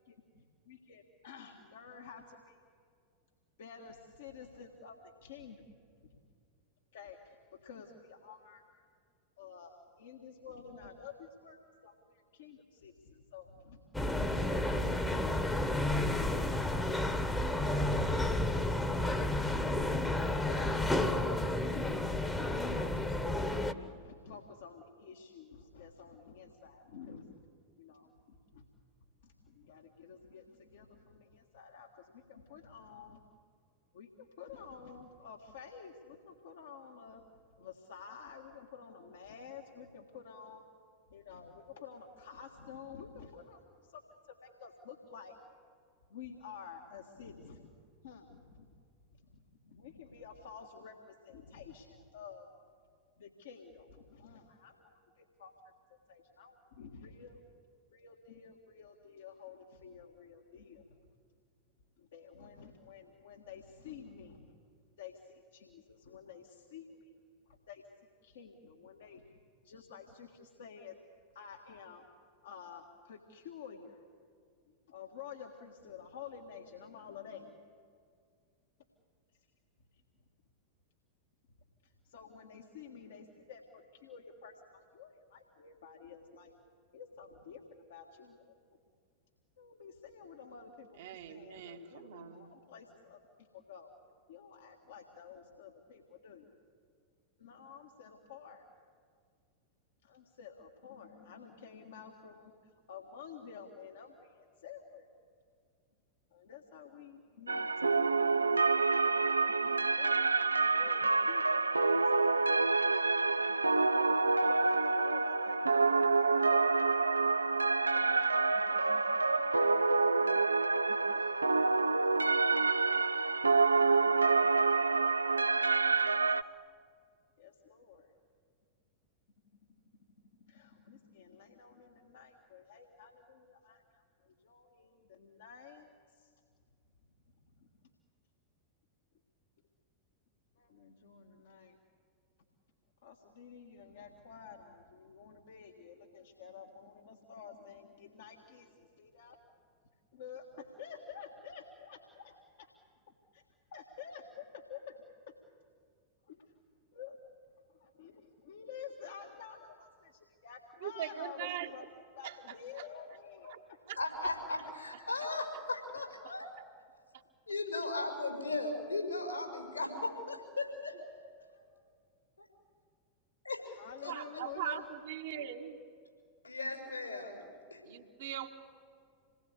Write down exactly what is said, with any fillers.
we can learn how to be better citizens of the kingdom. Okay, because we are uh, in this world and not of this world, so we're kingdom citizens. So focus on the issues that's on the inside, because you know we got to get us getting together from the inside out. Because we can put on, we can put on a face, we can put on a facade, we can put on a mask, we can put on, you know, we can put on a costume, we can put on something to make us look like we are a citizen. Hmm. We can be a false representation of the kingdom. Mm, I'm not gonna be a false representation. I want to be real, real deal, real deal, Holyfield, real deal. That when when when they see me, they see Jesus. When they see me, they see kingdom. When they, just like Scripture says, I am uh, peculiar, a royal priesthood, a holy nation. I'm all of that. So when they see me, they see that peculiar person. Like, you ain't like everybody else. Like, it's something different about you. You don't be saying what them other people be saying. Amen. You don't be going to places other people go. You don't act like those other people, do you? No, I'm set apart. I'm set apart. I done came out from among them, and I'm being separate. And that's how we need to Yes, Lord. It's getting late on in the night, but hey, hallelujah, I am enjoying the night. I'm enjoying the night. Pastor D D, you done got quiet on us. You going to bed yet? Look at you, got up moon and the stars saying good night kisses. See that? Look. Listen, I know you. I said she done got You said quiet good on us. She night. must be about to You know I would never. You know I would go. Hallelujah. Apostle did. Yes, ma'am. You still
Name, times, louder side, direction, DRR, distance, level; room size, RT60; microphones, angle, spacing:
voice 1, 0.1-2.6 3.6-5.0 5.2-5.7 6.0-6.2 6.9-8.6 9.4-13.8 14.3-16.9 17.6-19.4 19.8-21.4 21.7-22.0 22.3-27.5 27.8-28.7 29.2-33.2 33.9-37.2 37.6-40.6 41.1-44.0 44.3-45.4 46.1-47.7 48.0-48.7 49.3-52.5 53.2-55.5 55.9-57.4 57.9-60.8 62.0-64.5 65.0-67.1 67.7-67.8 68.2-69.4 69.6-70.9 71.3-72.1 72.4-74.0 74.7-77.6 81.8-86.5 86.9-87.6 87.9-88.6 89.6-93.2 93.5-94.0 94.3-96.5 97.4-98.7 100.0-102.6 102.9-105.1 106.3-110.3 110.7-112.5 113.3-116.9 117.9-120.5 120.9-121.5 122.0-122.1 123.1-123.4 123.8-124.7 126.4-126.5 127.4-128.1 130.5-135.9 136.1-136.3 137.6-137.7 140.6-141.8 143.0-149.4 150.1-152.7 153.3-153.4 153.7-155.0 156.3-156.5 156.9-157.2 157.8-161.9 162.2-163.5 173.6-174.8, left 7 dB, 60° left, 2 dB, 1.7 m, -51 dB
sound 1, 13.9-23.7, left 1 dB, 10° left, 1.3 m, -31 dB
voice 2, 91.0-92.5 160.8-161.9 162.2-162.4 162.7-162.9 163.4-163.6 163.9-164.3 165.2-165.3 166.6-166.7 174.1-175.8 177.8-178.5, right 10 dB, 60° right, 4 dB, 1.6 m, -41 dB
sound 2, 107.5-126.4, right 3 dB, 80° right, 0.5 m, -27 dB
voice 3, 164.0-166.5 167.5-170.9 173.4-173.6 174.0-174.1 176.4-177.4 177.7-177.8, left 2 dB, 85° left, 2 dB, 6.3 m, -36 dB
27.5 x 20.0 x 8.1 m, 2.2 s
figure-of-eight pair, 90°, 0 cm